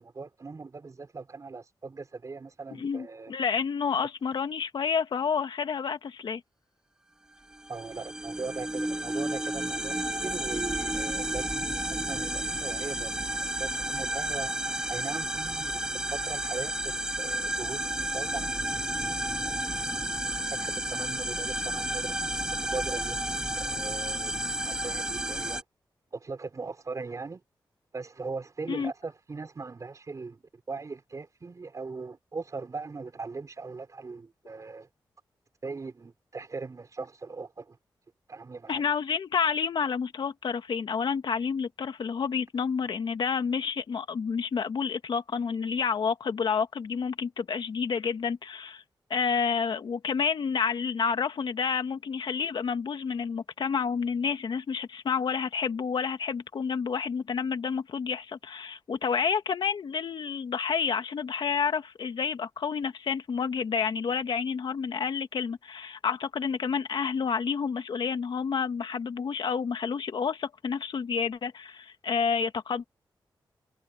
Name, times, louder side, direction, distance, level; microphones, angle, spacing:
voice 1, 0.0-3.3 7.7-14.5 14.9-15.8 16.1-18.5 19.4-19.6 20.5-22.1 22.7-23.2 23.6-24.3 24.6-25.6 26.1-27.4 27.9-30.4 30.7-34.9 35.6-37.8 38.3-38.8, right 4 dB, 40° right, 5.0 m, -39 dB
voice 2, 2.8-6.4 28.7-28.9 38.7-48.8 49.1-72.9, left 6 dB, 70° left, 1.7 m, -29 dB
sound 1, 7.5-25.6, right 1 dB, 10° right, 2.2 m, -32 dB
wide cardioid pair, 110°, 8 cm